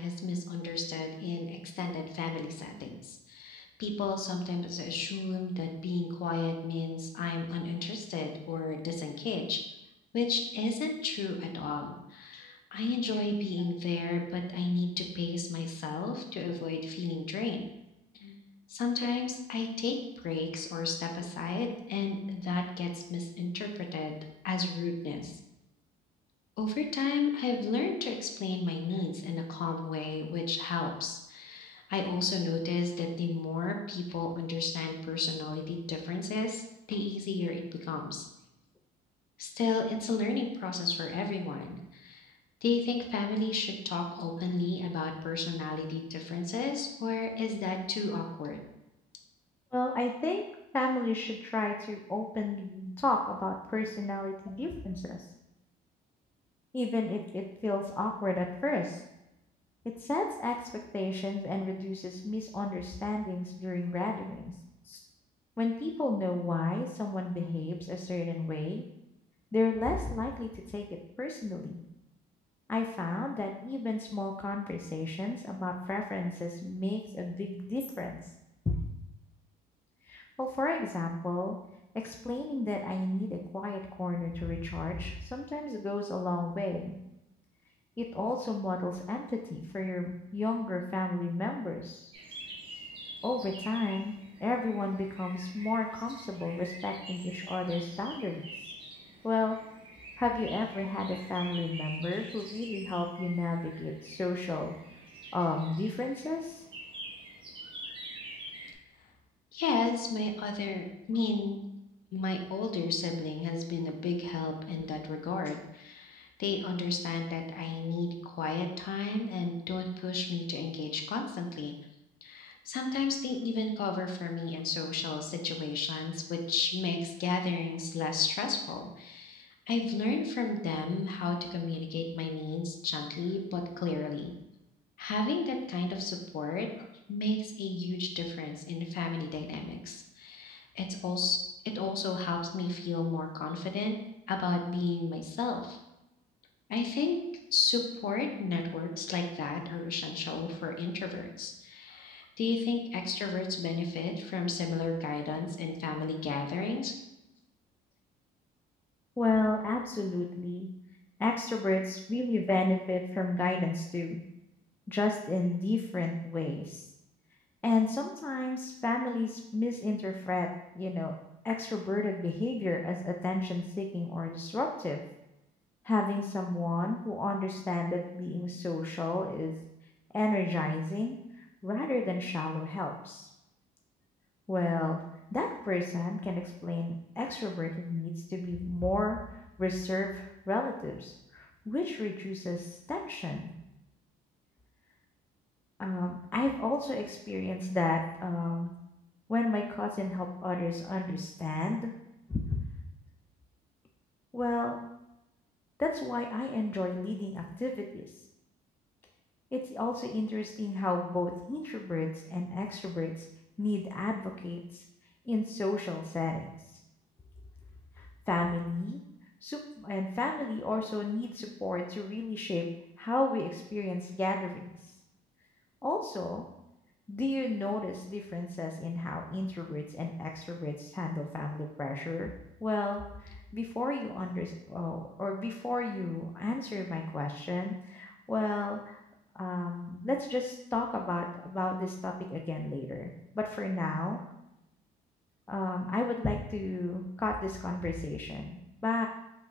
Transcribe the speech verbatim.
is misunderstood in extended family settings. People sometimes assume that being quiet means I'm uninterested or disengaged, which isn't true at all. I enjoy being there, but I need to pace myself to avoid feeling drained. Sometimes I take breaks or step aside, and that gets misinterpreted as rudeness. Over time, I've learned to explain my needs in a calm way, which helps. I also noticed that the more people understand personality differences, the easier it becomes. Still, it's a learning process for everyone. Do you think families should talk openly about personality differences, or is that too awkward? Well, I think families should try to openly talk about personality differences, even if it feels awkward at first. It sets expectations and reduces misunderstandings during gatherings. When people know why someone behaves a certain way, they're less likely to take it personally. I found that even small conversations about preferences makes a big difference. Well, for example, explaining that I need a quiet corner to recharge sometimes goes a long way. It also models empathy for your younger family members. Over time, everyone becomes more comfortable respecting each other's boundaries. Well, have you ever had a family member who really helped you navigate social um, differences? Yes, my other, I mean, my older sibling has been a big help in that regard. They understand that I need quiet time and don't push me to engage constantly. Sometimes they even cover for me in social situations, which makes gatherings less stressful. I've learned from them how to communicate my needs gently but clearly. Having that kind of support makes a huge difference in family dynamics. It's also, it also helps me feel more confident about being myself. I think support networks like that are essential for introverts. Do you think extroverts benefit from similar guidance in family gatherings? Well, absolutely. Extroverts really benefit from guidance too, just in different ways. And sometimes families misinterpret, you know, extroverted behavior as attention seeking or disruptive. Having someone who understands that being social is energizing rather than shallow helps. Well, that person can explain extroverted needs to be more reserved relatives, which reduces tension. Um, I've also experienced that um, when my cousin helped others understand, well, that's why I enjoy leading activities. It's also interesting how both introverts and extroverts need advocates in social settings. Family sup- and family also need support to really shape how we experience gatherings. Also, do you notice differences in how introverts and extroverts handle family pressure? Well, before you under oh, or before you answer my question, well, um, let's just talk about about this topic again later. But for now, um, I would like to cut this conversation. Bye.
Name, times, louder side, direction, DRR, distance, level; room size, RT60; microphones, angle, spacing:
voice 1, 0.0-9.6 10.1-17.6 18.1-18.4 18.7-24.2 24.4-25.4 26.6-36.6 36.9-38.3 39.4-42.3 42.6-48.6 109.5-111.6 112.1-121.7 122.2-134.3 135.0-141.4 141.7-144.0 144.3-145.8 146.7-147.2 147.5-156.9, left 4 dB, 60° left, 4 dB, 0.7 m, -33 dB
voice 2, 49.7-50.4 50.7-55.3 56.7-59.0 59.8-64.5 64.8-65.0 65.6-68.8 69.5-70.9 71.2-71.8 72.7-78.2 78.7-78.8 80.0-81.6 81.9-87.0 88.0-92.1 93.2-94.2 94.4-98.7 99.2-99.6 100.2-104.7 105.3-106.6 153.1-153.2 159.2-160.7 161.2-164.2 164.9-166.9 167.6-170.5 170.7-171.1 171.4-175.0 175.8-179.5 180.1-183.3 184.5-185.0 185.3-193.5 195.8-198.7 199.3-201.9 202.3-202.6 204.3-204.8 205.8-208.0 209.5-213.3 213.6-214.8 215.3-216.8 218.0-219.0 219.4-222.7 223.0-224.9 225.8-226.5 227.1-232.3 232.6-239.0 239.3-244.2 245.5-248.6 248.8-249.1, left 2 dB, 10° left, 2 dB, 0.3 m, -33 dB
sound 1, 92.1-108.7, right 1 dB, 30° right, 0.8 m, -46 dB
4.9 x 3.1 x 2.5 m, 0.89 s
cardioid pair, 110°, 17 cm